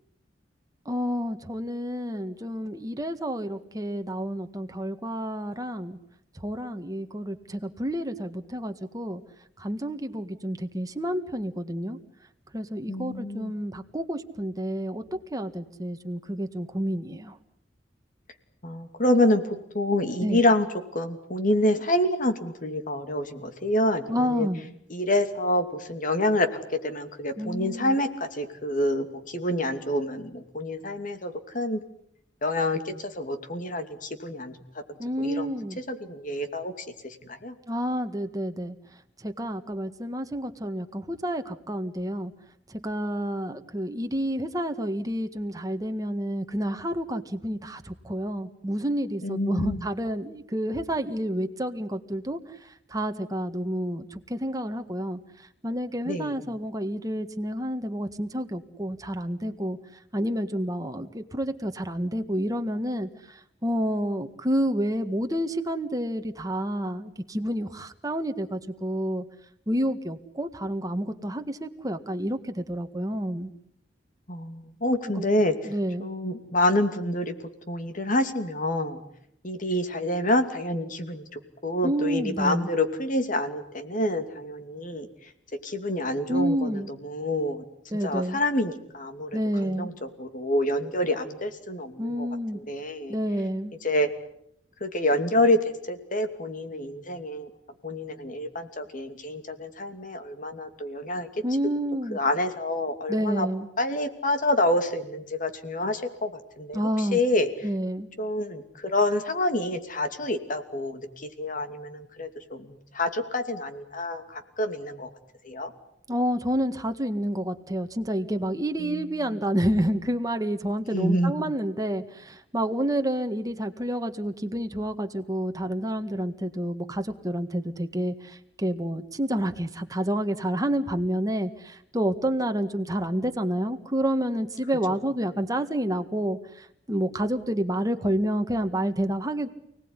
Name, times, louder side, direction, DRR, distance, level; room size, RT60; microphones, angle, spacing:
voice 1, 0.9-6.0 6.4-9.2 9.6-12.0 12.5-17.3 20.2-20.4 24.1-24.6 27.4-27.9 35.0-35.8 37.7-38.8 39.2-42.3 42.7-52.4 52.9-55.2 55.6-59.8 60.1-63.1 63.6-69.2 69.7-73.5 75.2-75.3 75.6-76.1 81.8-82.7 86.3-86.9 87.9-88.4 89.3-89.9 92.0-92.6 93.1-93.7 101.4-102.2 103.1-103.7 106.7-107.2 107.6-108.1 116.1-136.4 136.9-139.5, equal, 20° right, 7 dB, 1.8 m, -29 dB
voice 2, 12.9-13.5 18.6-19.4 19.7-20.7 20.9-24.5 24.9-31.8 32.4-34.5 35.2-35.5 35.8-37.5 49.2-49.9 56.1-56.4 74.3-75.5 76.0-77.3 77.7-79.0 79.4-85.1 85.6-87.6 88.0-92.3 92.5-93.2 93.8-94.1 94.8-97.5 97.8-101.3 102.1-103.5 103.8-106.3 106.6-107.5 108.2-115.1 115.4-115.7 118.8-119.4 120.9-121.5, left 1 dB, 45° left, 8 dB, 2.7 m, -27 dB
29.5 x 19.0 x 9.9 m, 0.75 s
head